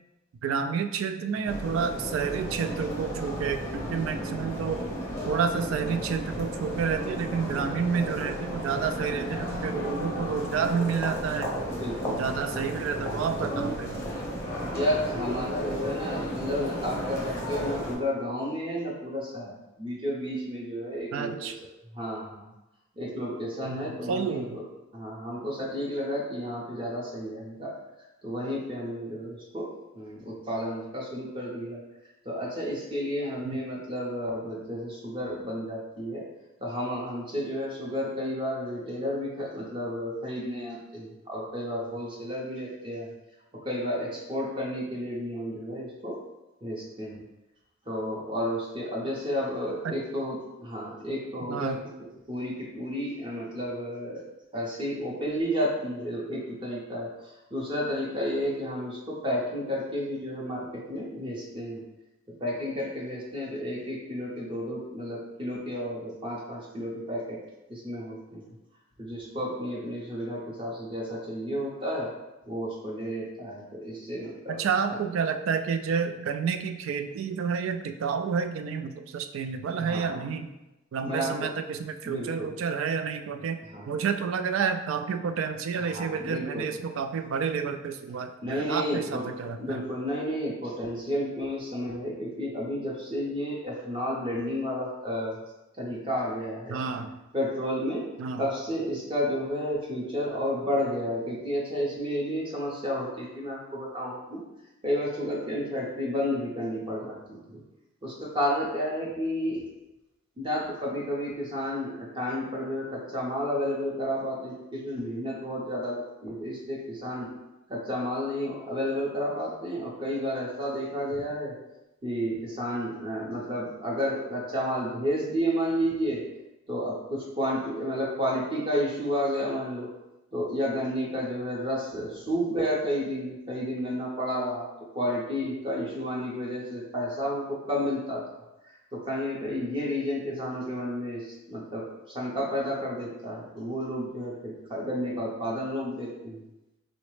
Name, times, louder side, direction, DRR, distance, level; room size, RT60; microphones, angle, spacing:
voice 1, 0.4-4.8 5.3-11.5 12.1-14.0 21.1-21.6 23.6-24.6 33.4-33.6 49.8-49.9 51.5-51.8 74.5-80.5 80.9-83.6 83.9-89.8 96.7-97.1 98.2-98.4, right 6 dB, 85° right, 9 dB, 0.3 m, -30 dB
sound 1, 1.4-17.9, equal, 15° left, 0.6 m, -33 dB
voice 2, 11.7-12.2 13.4-13.6 14.7-21.5 21.9-22.5 23.0-24.6 24.9-27.8 28.2-29.7 29.9-31.8 32.2-36.3 36.6-43.1 43.6-46.2 46.6-47.2 47.9-51.8 52.3-54.2 54.5-61.8 62.4-67.4 67.7-68.5 69.0-72.1 72.5-74.6 79.8-80.2 81.1-81.5 82.0-82.5 83.7-84.0 85.8-86.7 88.4-89.2 89.6-95.4 95.8-96.8 97.3-98.1 98.4-104.4 104.8-107.6 108.0-109.6 110.4-117.3 117.7-121.5 122.0-126.3 126.7-129.9 130.3-134.7 134.9-138.2 138.6-146.4, equal, 25° right, -3 dB, 0.7 m, -31 dB
3.9 x 2.1 x 3.1 m, 0.98 s
head